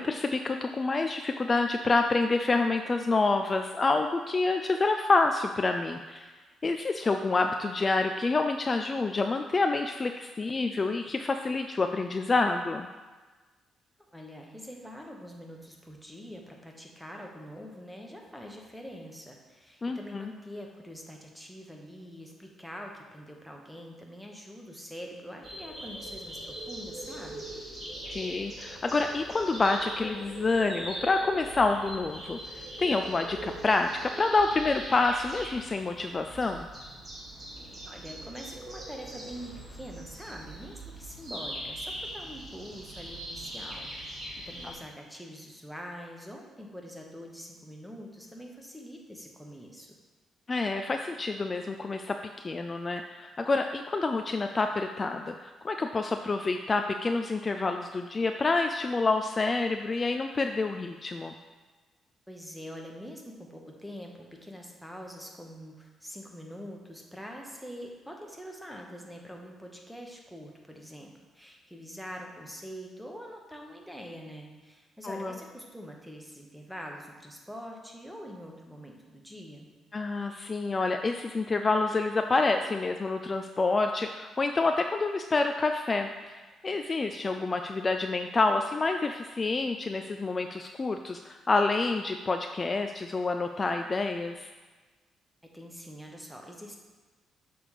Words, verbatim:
Eu percebi que eu tô com mais dificuldade para aprender ferramentas novas, algo que antes era fácil para mim. Existe algum hábito diário que realmente ajude a manter a mente flexível e que facilite o aprendizado? Olha, reservar alguns minutos por dia para praticar algo novo, né, já faz diferença. E também Uhum. manter a curiosidade ativa ali, explicar o que aprendeu para alguém, também ajuda o cérebro a criar conexões mais profundas, sabe? Ok. Agora, e quando bate aquele desânimo para começar algo novo? Tem alguma dica prática para dar o primeiro passo, mesmo sem motivação? Olha, comece com uma tarefa bem pequena, sabe? Mesmo que simbólica, só para dar um impulso ali inicial. E também usar gatilhos visuais ou um temporizador de cinco minutos também facilita esse começo. É, faz sentido mesmo começar pequeno, né? Agora, e quando a rotina está apertada? Como é que eu posso aproveitar pequenos intervalos do dia para estimular o cérebro e aí não perder o ritmo? Pois é, olha, mesmo com pouco tempo, pequenas pausas como cinco minutos para ser, podem ser usadas, né, para ouvir um podcast curto, por exemplo, revisar um conceito ou anotar uma ideia, né? Mas olha, Boa. você costuma ter esses intervalos no transporte ou em outro momento do dia? Ah, sim, olha, esses intervalos eles aparecem mesmo no transporte, ou então até quando eu espero o café. Existe alguma atividade mental assim mais eficiente nesses momentos curtos, além de podcasts ou anotar ideias? Aí tem sim, olha só, existe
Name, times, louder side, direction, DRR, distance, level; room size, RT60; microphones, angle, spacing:
voice 1, 0.0-6.3 6.6-12.9 19.8-20.3 28.1-36.7 50.5-61.4 75.0-75.3 79.9-94.5, left 3 dB, 30° left, 5 dB, 0.3 m, -28 dB
voice 2, 14.1-27.5 37.8-50.0 62.3-79.7 95.4-96.8, equal, ahead, 0 dB, 1.1 m, -44 dB
sound 1, 25.4-44.7, right 1 dB, 25° right, 2.1 m, -41 dB
6.9 x 3.3 x 5.7 m, 1.3 s
cardioid pair, 90°, 0 cm